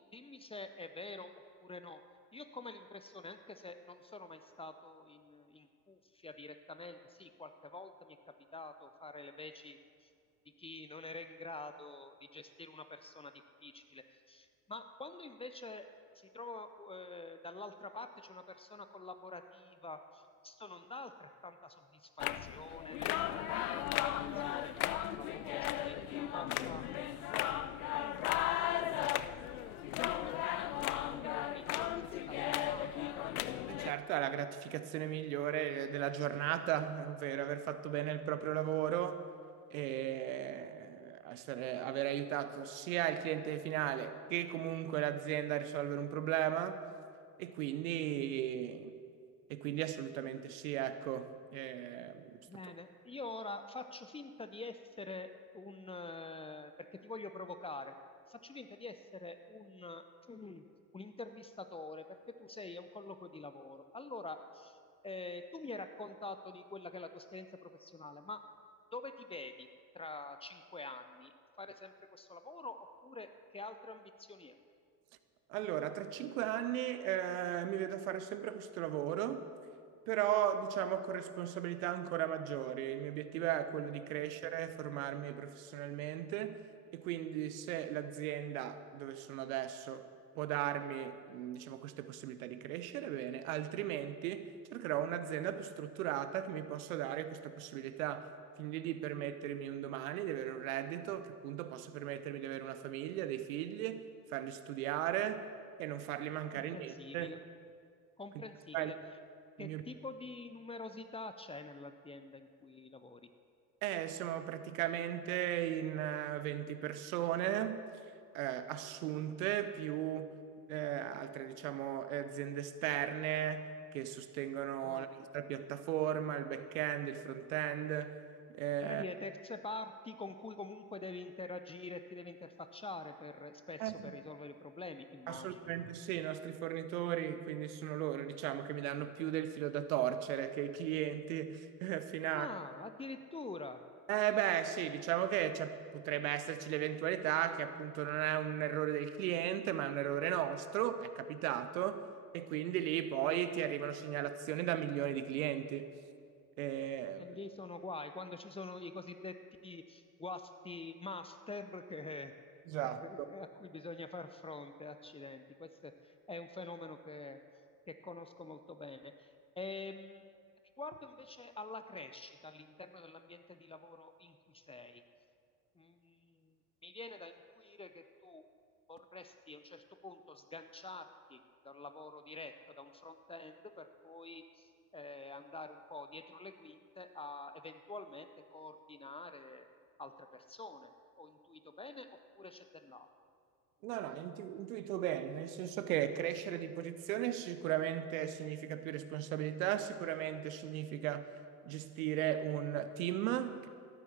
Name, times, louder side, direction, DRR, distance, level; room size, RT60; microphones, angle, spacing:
voice 1, 0.1-1.3 1.6-2.0 2.3-8.2 8.5-9.8 10.6-13.3 13.6-15.8 16.1-23.8 24.3-24.8 25.1-26.0 26.3-28.8 29.3-29.5 30.4-32.9 52.4-55.3 55.5-56.7 57.0-57.9 58.3-60.6 60.9-64.8 65.0-68.4 68.9-69.7 69.9-74.6 84.2-84.4 106.5-107.4 108.2-109.0 109.6-113.3 124.8-125.1 128.8-135.7 142.3-143.8 157.2-159.3 159.6-162.3 162.8-167.4 167.9-169.3 169.6-170.3 170.8-175.0 175.8-176.5 176.8-178.4 178.9-189.7 190.0-190.9 191.2-192.1 192.4-193.1, left 3 dB, 10° left, 9 dB, 0.6 m, -47 dB
sound 1, 22.2-33.9, left 13 dB, 70° left, 0.6 m, -36 dB
voice 2, 33.7-39.2 39.7-46.8 47.4-48.9 49.5-52.4 75.5-79.4 80.1-86.6 86.9-90.1 90.3-98.3 98.6-104.0 104.3-105.5 105.8-107.3 108.7-108.9 109.6-109.8 113.8-117.8 118.3-120.4 120.7-123.7 123.9-128.2 128.5-129.0 133.8-134.1 135.3-142.5 144.1-152.0 152.3-155.9 156.6-157.4 162.7-163.0 193.8-201.3 201.7-203.7, right 11 dB, 60° right, 12 dB, 0.8 m, -36 dB
13.5 x 9.6 x 7.1 m, 2.2 s
figure-of-eight pair, 60°, 46 cm